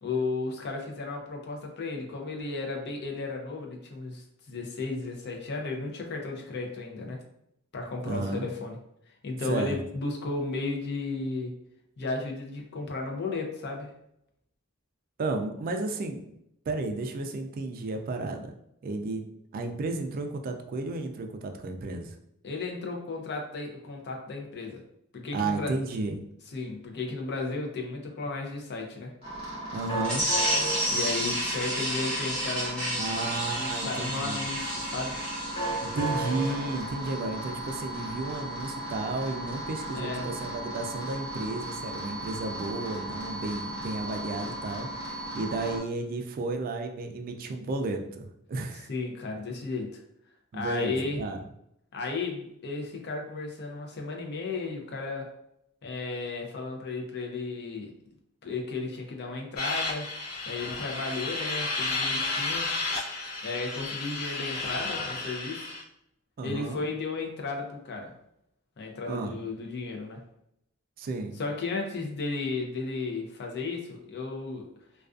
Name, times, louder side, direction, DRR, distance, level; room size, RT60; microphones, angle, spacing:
voice 1, 0.0-7.2 7.7-8.8 9.2-11.5 12.0-13.9 22.4-24.8 25.1-25.8 26.5-29.1 30.9-33.3 33.5-35.2 39.9-40.3 48.9-50.0 50.5-51.2 51.9-55.3 55.8-58.0 58.4-60.1 60.5-62.7 63.4-65.7 66.4-68.1 68.8-70.2 71.4-74.7, left 3 dB, 50° left, 1 dB, 0.5 m, -34 dB
voice 2, 8.0-8.5 9.5-9.8 15.2-16.2 16.7-18.5 18.8-19.3 19.5-22.2 25.3-26.2 29.7-30.3 33.0-34.5 35.8-48.9 50.5-51.4 66.4-66.8 69.1-69.4 71.0-71.4, right 3 dB, 45° right, 5 dB, 0.3 m, -33 dB
sound 1, 29.2-45.8, right 1 dB, 25° left, 1.1 m, -36 dB
sound 2, 30.0-36.5, equal, 5° left, 0.9 m, -31 dB
sound 3, 59.6-65.8, left 3 dB, 75° left, 0.9 m, -32 dB
2.4 x 2.3 x 2.4 m, 0.76 s
head